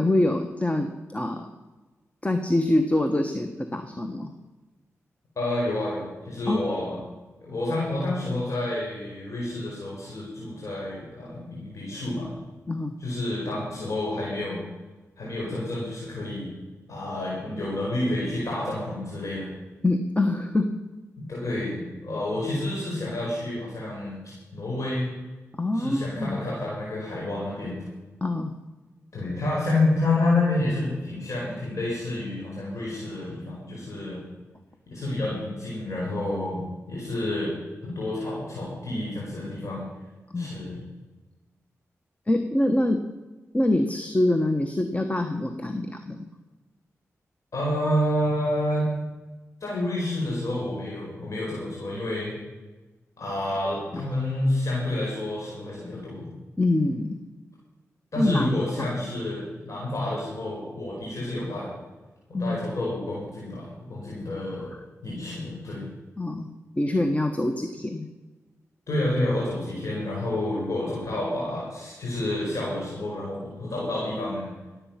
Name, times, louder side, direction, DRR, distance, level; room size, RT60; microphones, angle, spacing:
voice 1, 0.0-1.5 2.2-4.3 6.5-6.6 12.7-12.9 19.8-20.7 25.6-26.4 28.2-28.5 40.3-40.5 42.3-43.0 43.5-46.2 56.6-57.2 58.2-58.5 62.3-62.6 64.3-64.4 66.2-66.5 66.8-68.1, left 1 dB, 25° left, 7 dB, 1.3 m, -25 dB
voice 2, 5.4-7.0 7.4-12.3 13.0-14.6 15.2-16.5 16.9-19.5 21.2-24.2 24.5-25.1 25.7-27.8 29.1-34.2 34.9-36.6 36.9-37.5 37.8-39.9 40.4-40.8 47.5-48.9 49.6-52.3 53.2-56.3 58.1-61.7 62.3-64.7 65.0-65.9 68.9-74.5, left 1 dB, 65° left, -5 dB, 4.8 m, -29 dB
16.5 x 8.7 x 5.9 m, 1.2 s
cardioid pair, 45°, 6 cm